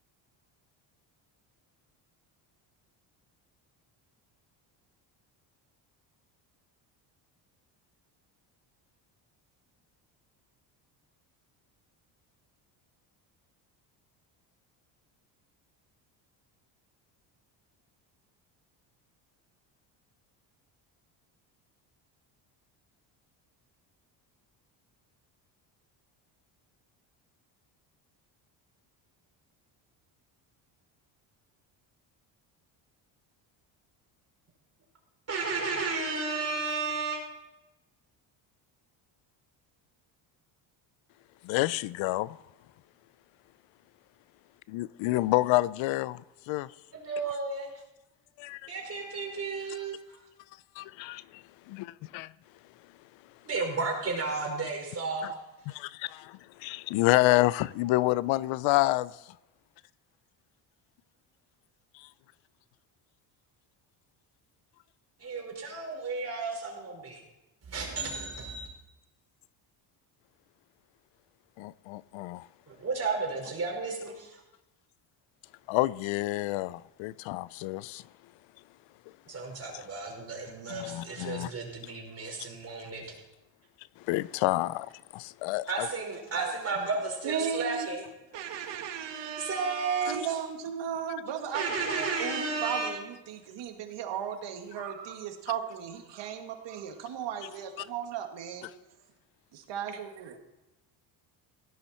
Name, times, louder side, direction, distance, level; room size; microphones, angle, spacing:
voice 1, 35.3-37.2 46.9-47.7 48.7-50.2 53.4-55.3 65.2-67.2 67.7-68.7 72.7-74.4 79.3-83.0 85.7-88.0 89.4-90.4 91.5-92.9, right 4 dB, 30° right, 5.0 m, -33 dB
voice 2, 41.4-42.4 44.7-46.2 46.5-46.7 48.4-48.6 50.8-51.4 51.7-51.8 52.1-52.3 55.7-59.1 71.6-72.5 75.7-78.0 80.7-81.5 84.1-85.9, left 18 dB, 80° left, 0.6 m, -28 dB
voice 3, 86.3-87.9 88.3-98.7 99.5-100.4, right 8 dB, 65° right, 2.2 m, -36 dB
17.0 x 11.5 x 4.4 m
cardioid pair, 105°, 46 cm